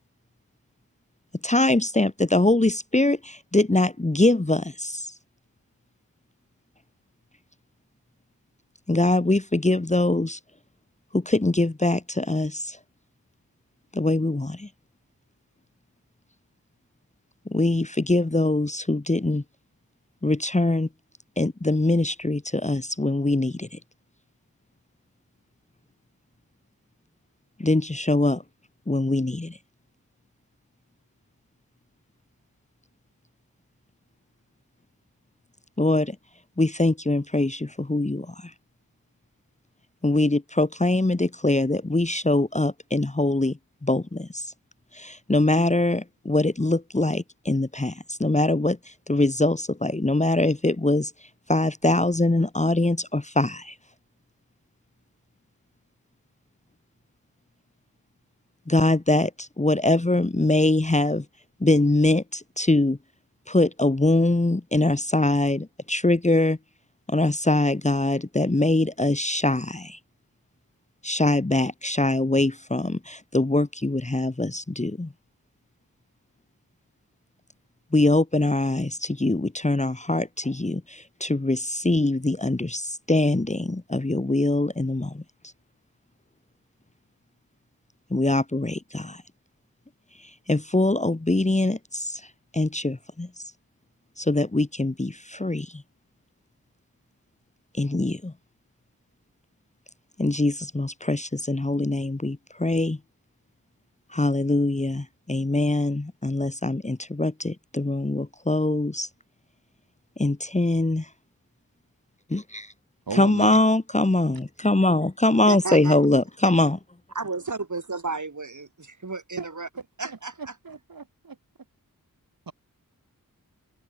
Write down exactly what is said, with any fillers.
A timestamp that the Holy Spirit did not give us. God, we forgive those who couldn't give back to us the way we wanted. We forgive those who didn't return in the ministry to us when we needed it. Didn't you show up when we needed it? Lord, we thank you and praise you for who you are. And we did proclaim and declare that we show up in holy boldness. No matter what it looked like in the past, no matter what the results look like, no matter if it was five thousand in the audience or five. God, that whatever may have been meant to put a wound in our side, a trigger on our side, God, that made us shy, shy back, shy away from the work you would have us do. We open our eyes to you. We turn our heart to you to receive the understanding of your will in the moment. And we operate, God, in full obedience and cheerfulness so that we can be free in you. In Jesus' most precious and holy name we pray. Hallelujah. Amen. Unless I'm interrupted, the room will close in ten. Oh, come on, come on, come on, come on, say hold up, come on. I was hoping somebody would, would interrupt.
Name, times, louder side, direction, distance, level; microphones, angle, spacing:
voice 1, 1.4-5.1 8.9-10.4 11.1-12.8 13.9-14.7 17.5-19.4 20.2-20.9 21.4-23.8 27.6-28.4 28.9-29.6 35.8-36.2 36.6-38.5 40.0-44.5 44.9-51.1 51.5-53.7 58.7-61.2 61.6-63.0 63.5-66.6 67.1-70.0 71.0-75.1 77.9-85.2 88.1-89.2 90.2-92.3 92.5-93.3 94.2-95.8 97.7-98.3 100.2-103.0 104.1-109.1 110.2-111.1 112.3-112.7 113.1-116.8, left 2 dB, 20° left, 1.2 m, -23 dB
voice 2, 113.1-113.6 119.4-119.5 120.0-121.4 122.5-122.6, right 4 dB, 75° right, 4.6 m, -35 dB
voice 3, 115.5-116.0 116.4-116.5 117.1-119.7 120.0-120.3, right 3 dB, 55° right, 6.2 m, -32 dB
cardioid pair, 40°, 35 cm